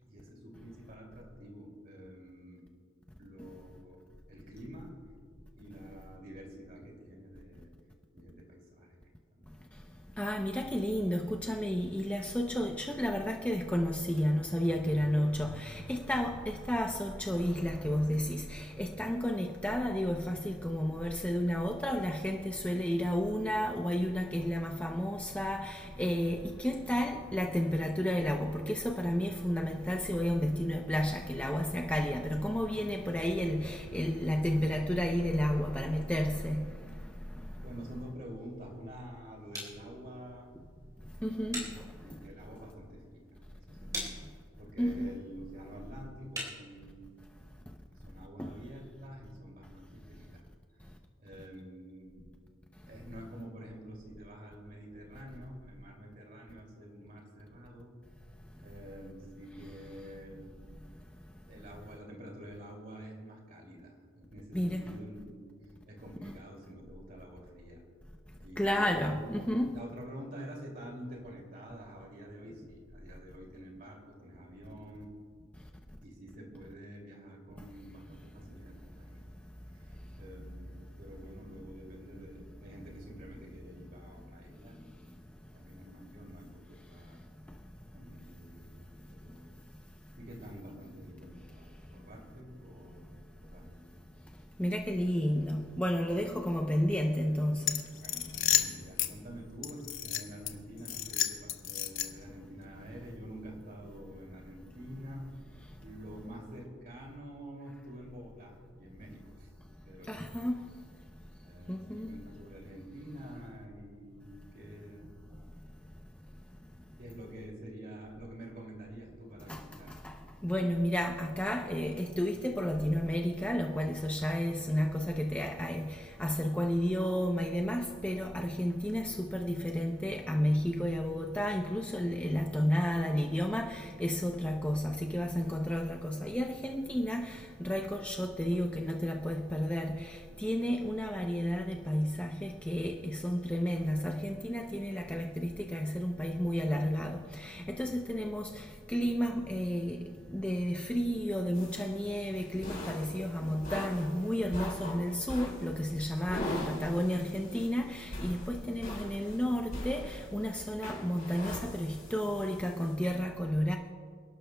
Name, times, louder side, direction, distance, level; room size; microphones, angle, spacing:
voice 1, 0.0-2.7 3.2-5.0 5.6-7.7 8.1-9.0 9.4-9.6 37.6-40.5 41.6-44.2 44.6-47.1 47.9-50.5 51.2-52.3 52.9-57.9 58.6-60.5 60.9-61.2 61.5-65.4 65.9-67.8 68.4-69.4 69.7-75.1 76.0-79.4 79.7-85.1 85.5-87.2 87.9-89.6 90.2-93.1 93.4-93.9 97.9-105.3 105.8-109.5 109.8-110.5 111.4-115.1 116.9-120.0, equal, 45° right, 2.5 m, -48 dB
voice 2, 10.2-36.7 41.2-41.6 44.8-45.1 48.4-48.5 64.5-64.8 66.2-66.3 68.6-69.7 94.6-97.8 110.1-110.6 111.7-112.1 119.5-119.6 120.0-120.1 120.4-150.0 150.3-163.8, equal, 5° left, 0.5 m, -32 dB
sound 1, 37.5-47.3, equal, 15° right, 3.9 m, -47 dB
sound 2, 97.6-99.1 99.6-100.5 100.8-102.3, left 11 dB, 70° left, 0.8 m, -31 dB
brushing hair, 151.5-162.9, left 1 dB, 40° left, 4.3 m, -42 dB
28.5 x 12.0 x 2.2 m
head